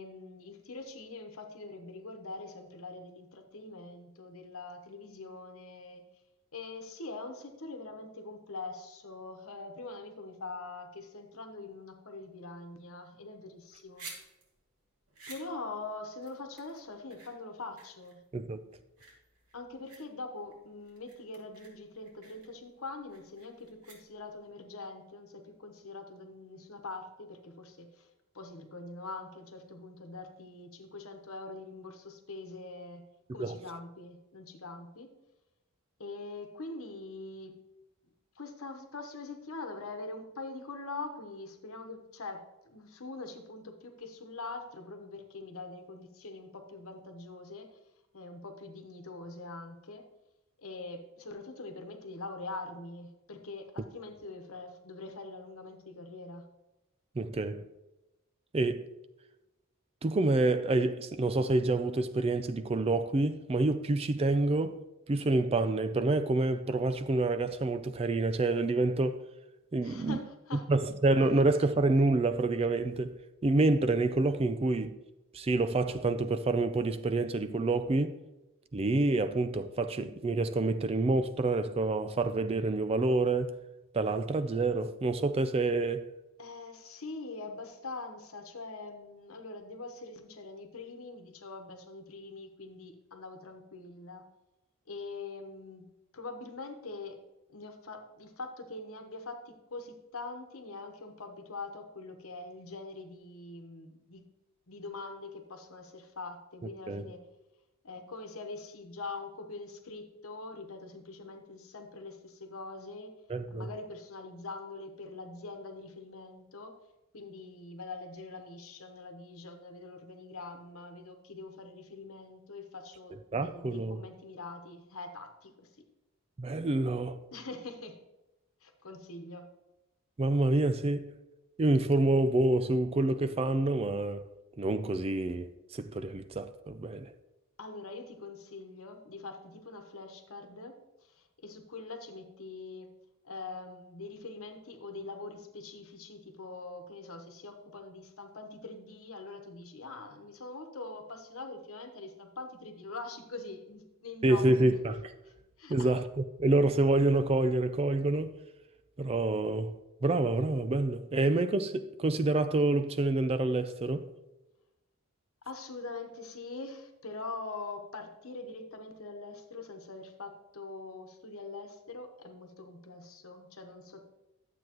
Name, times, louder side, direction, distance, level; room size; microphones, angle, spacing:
voice 1, 0.0-6.1 6.5-14.1 15.3-18.2 19.5-28.1 28.3-35.1 36.0-37.6 38.0-47.8 48.1-50.1 50.6-56.5 69.8-70.7 86.4-94.2 94.9-97.2 97.5-104.2 104.7-107.3 107.8-113.2 113.5-116.7 117.1-125.7 127.3-128.0 128.6-129.5 137.6-143.0 143.2-154.8 155.3-155.9 165.4-174.1, left 3 dB, 70° left, 1.1 m, -43 dB
sound 1, 13.6-24.5, right 3 dB, 90° right, 2.5 m, -53 dB
voice 2, 57.2-57.6 58.5-58.9 60.0-64.8 65.1-69.2 69.7-70.2 70.7-73.1 73.4-74.9 75.3-78.2 78.7-83.5 83.9-86.1 106.9-107.0 113.3-113.7 123.3-124.0 126.4-127.2 130.2-131.1 131.6-134.2 134.6-137.1 154.2-155.0 155.7-158.3 159.0-159.7 160.0-164.0, right 2 dB, 25° right, 0.4 m, -27 dB
11.5 x 7.8 x 3.0 m
head